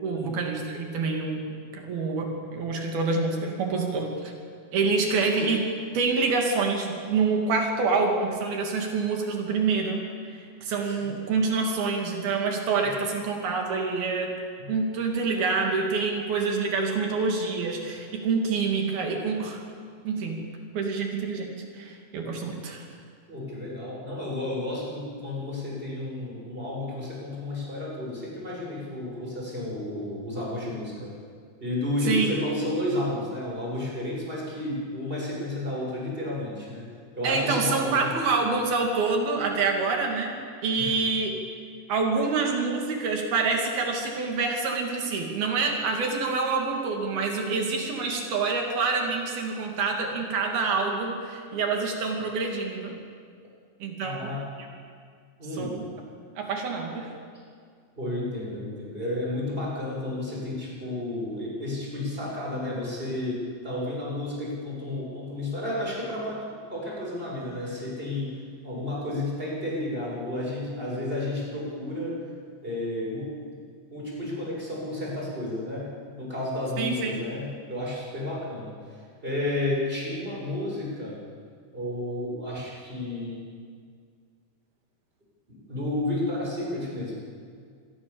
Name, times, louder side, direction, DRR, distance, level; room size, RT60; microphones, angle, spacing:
voice 1, 0.0-1.4 1.7-4.3 4.7-5.7 5.9-10.0 10.6-14.3 14.7-19.6 20.0-20.4 20.7-22.9 32.1-32.4 37.2-40.4 40.6-41.3 41.9-53.0 53.8-54.3 55.6-55.9 56.4-57.1 76.8-77.2, right 4 dB, 85° right, 1 dB, 4.7 m, -27 dB
voice 2, 23.3-31.1 31.6-36.8 37.2-38.1 40.8-40.9 54.0-54.4 55.4-55.8 58.0-68.3 68.6-72.2 72.6-73.6 73.9-75.9 76.2-81.2 81.7-83.4 85.5-87.2, left 1 dB, 15° right, -4 dB, 7.2 m, -32 dB
26.5 x 21.5 x 7.3 m, 2.1 s
omnidirectional pair, 4.2 m